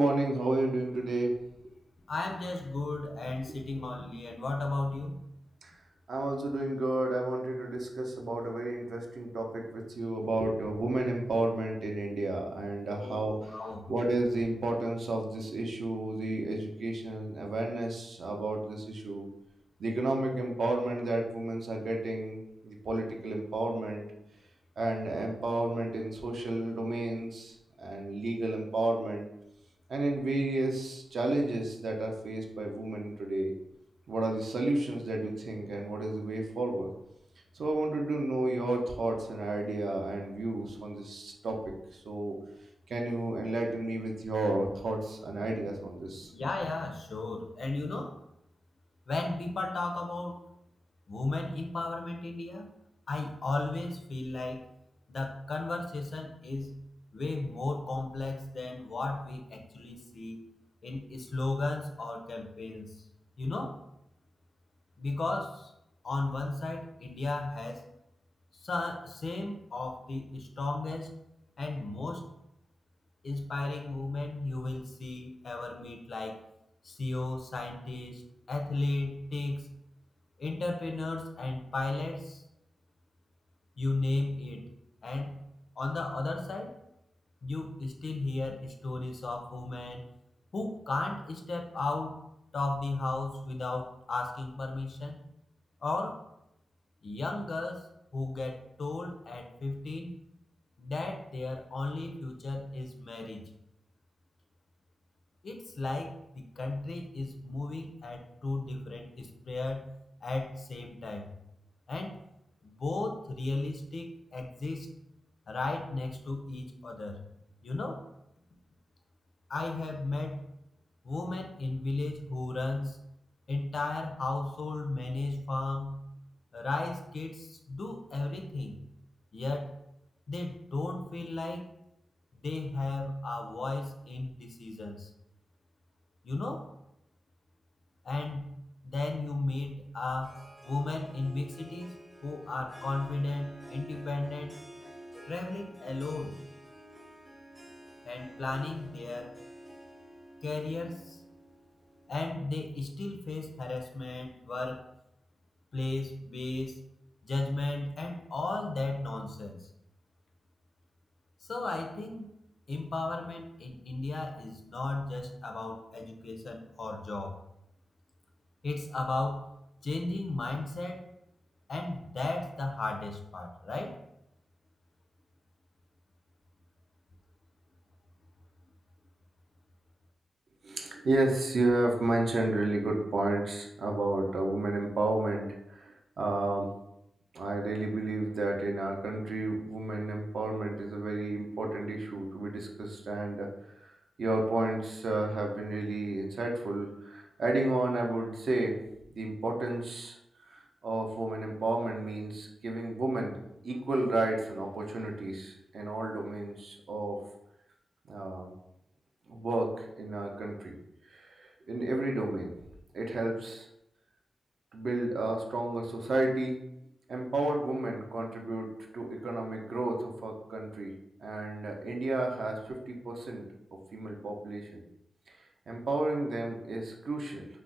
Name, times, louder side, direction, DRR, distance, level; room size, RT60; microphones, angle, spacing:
voice 1, 0.0-1.4 3.5-3.6 5.6-5.7 6.1-13.4 13.9-19.3 19.8-24.0 24.8-29.3 29.9-33.5 34.1-36.9 37.5-41.6 41.9-42.4 42.9-46.3 180.6-186.7 187.3-193.5 193.7-193.9 194.2-198.7 199.1-200.2 200.4-203.3 203.6-207.2 208.1-208.5 209.3-210.7 211.1-212.5 212.9-213.7 214.7-216.6 217.1-218.7 218.9-220.9 221.2-223.4 223.9-224.8 225.7-227.5, right 2 dB, 75° right, 1 dB, 0.5 m, -32 dB
voice 2, 2.1-5.2 12.8-13.9 46.3-48.2 49.1-50.4 51.1-52.7 53.1-54.7 55.1-56.7 57.1-60.4 60.8-63.0 63.4-63.8 65.0-65.7 66.0-67.9 68.5-71.1 71.6-72.3 73.2-76.4 76.8-78.2 78.5-79.7 80.4-82.4 83.8-84.7 85.0-85.3 85.8-86.8 87.4-90.0 90.5-92.2 92.5-95.2 95.8-96.2 97.0-97.9 98.1-100.2 100.8-103.4 105.4-109.9 110.2-111.3 111.9-112.2 112.6-114.9 115.5-117.2 117.6-118.0 119.5-120.4 121.0-123.0 123.5-126.0 126.5-128.8 129.3-129.7 130.3-131.7 132.3-135.1 136.2-136.7 138.0-138.5 138.8-140.4 140.6-141.9 142.2-144.6 145.3-146.4 148.0-149.3 150.4-151.2 152.1-154.9 155.7-156.8 157.2-159.7 161.4-162.3 162.7-167.4 168.6-169.5 169.8-171.0 171.7-174.0, left 2 dB, 60° left, 4 dB, 0.4 m, -35 dB
Harp, 140.2-152.4, right 1 dB, 10° right, 0.5 m, -50 dB
2.4 x 2.0 x 3.7 m, 0.83 s
wide cardioid pair, 125°, 0 cm